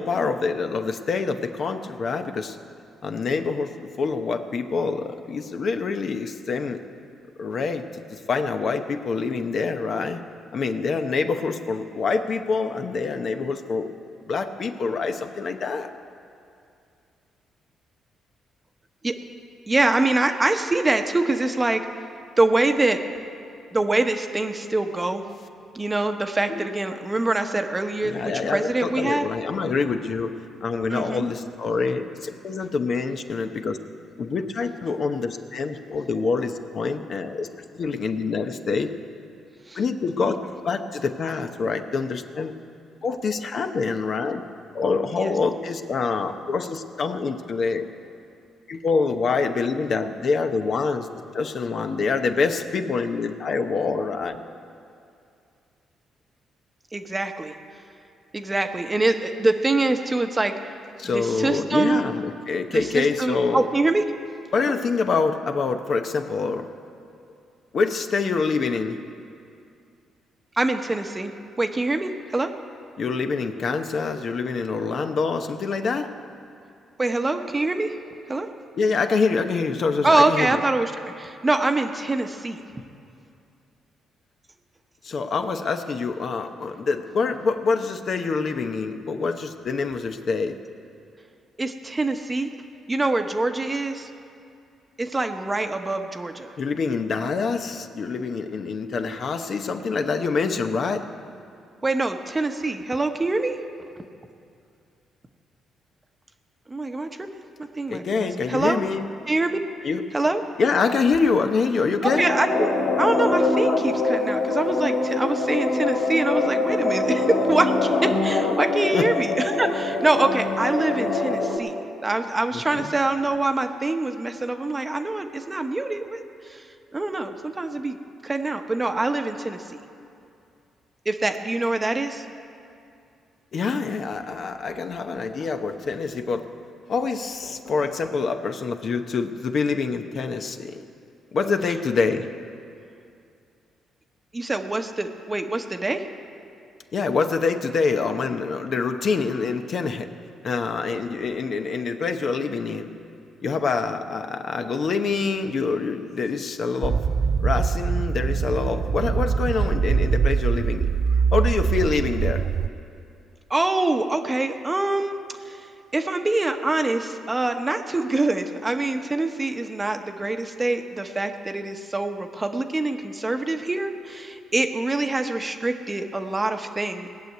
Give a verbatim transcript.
part of the of the state of the country, right? Because a neighborhood full of white people is really really extreme rate to find a white people living there, right? I mean, there are neighborhoods for white people and there are neighborhoods for black people, right? Something like that. Yeah, yeah. I mean, I, I see that too, because it's like the way that the way that things still go. You know, the fact that again, remember when I said earlier Yeah, yeah, which yeah, president we totally had? right. I'm agree with you. And we know all the hmm story. It's important to mention it because if we try to understand how the world is going, uh, especially in the United States, we need to go back to the past, right? To understand how this happened, right? Or how Yes. all this uh, process come into the people why believing that they are the ones, the chosen one, they are the best people in the entire world, right? Exactly. Exactly. And it the thing is too, it's like the So system, yeah, okay, the K K. system. Oh, can you hear So me? what do you think about about, for example, which state you're living in? I'm in Tennessee. Wait, can you hear me? Hello? You're living in Kansas, you're living in Orlando, something like that? Wait, hello? Can you hear me? Hello? Yeah, yeah, I can hear you, I can hear you. Sorry, sorry, sorry, I Oh, can okay. hear I you. thought it was tripping. No, I'm in Tennessee. So I was asking you, uh, uh, that where, what, what is the state you're living in? What, what's just the name of the state? It's Tennessee. You know where Georgia is? It's like right above Georgia. You're living in Dallas? You're living in, in, in Tallahassee? Something like that you mentioned, right? Wait, no, Tennessee. Hello, can you hear me? I'm like, am I tripping? My thing might be Okay, messing. can you hear Hello? me? Can you hear me? You? Hello? Yeah, I can hear you. I can hear you. Are you Okay, okay? I, I don't know. My feed keeps cutting out because I was like, t- I was saying Tennessee, and I was like, wait a minute, why can't, why can't you hear me? No, okay, I live in Tennessee. I was, I was trying to say I don't know why my thing was messing up. I'm like, I know it, it's not muted. What? I don't know. Sometimes it be cutting out, but no, I live in Tennessee. If that, do you know where that is? Yeah, yeah, I, I I can have an idea about Tennessee, but how is, for example, a person of you to, to be living in Tennessee? What's the day today? You said what's the wait? What's the day? Yeah, what's the day today? I mean, uh, the routine in, in Tennessee, uh, in, in, in, in the place you're living in. You have a, a, a good living, you you there is a lot of racism, there is a lot of, what, what's going on in, in, in the place you're living in? How do you feel living there? Oh, okay. Um, if I'm being honest, uh, not too good. I mean, Tennessee is not the greatest state. The fact that it is so Republican and conservative here, it really has restricted a lot of things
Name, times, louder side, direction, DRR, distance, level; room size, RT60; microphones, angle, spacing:
voice 1, 0.0-2.6 3.0-6.8 7.4-10.2 10.5-13.9 14.3-15.9 26.5-26.6 28.0-30.3 30.6-33.8 34.2-37.5 37.7-38.9 39.7-40.4 40.6-42.5 43.0-44.4 44.7-47.8 48.7-51.1 51.3-54.4 61.0-63.7 64.5-66.7 67.7-69.0 73.0-76.1 78.8-80.6 85.0-90.6 96.6-101.0 107.9-109.1 109.8-110.0 110.6-112.3 118.9-119.1 122.5-122.9 133.5-136.4 136.9-140.8 141.3-142.3 146.9-150.1 150.4-152.9 153.4-157.0 157.4-160.9 161.3-162.4, left 4 dB, 55° left, 7 dB, 0.8 m, -26 dB
voice 2, 19.7-21.8 22.4-23.0 23.7-25.2 25.7-29.3 30.9-31.2 39.7-39.8 40.2-40.3 45.2-45.3 56.9-57.5 58.3-60.6 61.1-62.0 62.7-64.0 70.6-71.3 71.6-72.5 77.0-78.0 78.3-78.5 80.0-82.6 91.6-92.5 92.9-94.1 95.0-96.5 101.8-103.6 106.7-107.3 107.8-108.8 109.3-109.6 110.1-110.4 112.0-112.7 113.0-121.8 122.0-126.7 126.9-127.9 128.2-129.8 131.0-132.2 144.3-146.0 163.5-165.2 165.4-165.7 165.9-177.1, right 2 dB, 20° right, 6 dB, 0.9 m, -24 dB
sound 1, 112.0-121.6, left 3 dB, 85° left, 2.3 m, -24 dB
sound 2, 156.8-162.7, right 6 dB, 50° right, 0.3 m, -23 dB
18.0 x 6.8 x 9.3 m, 2.5 s
cardioid pair, 90°, 0 cm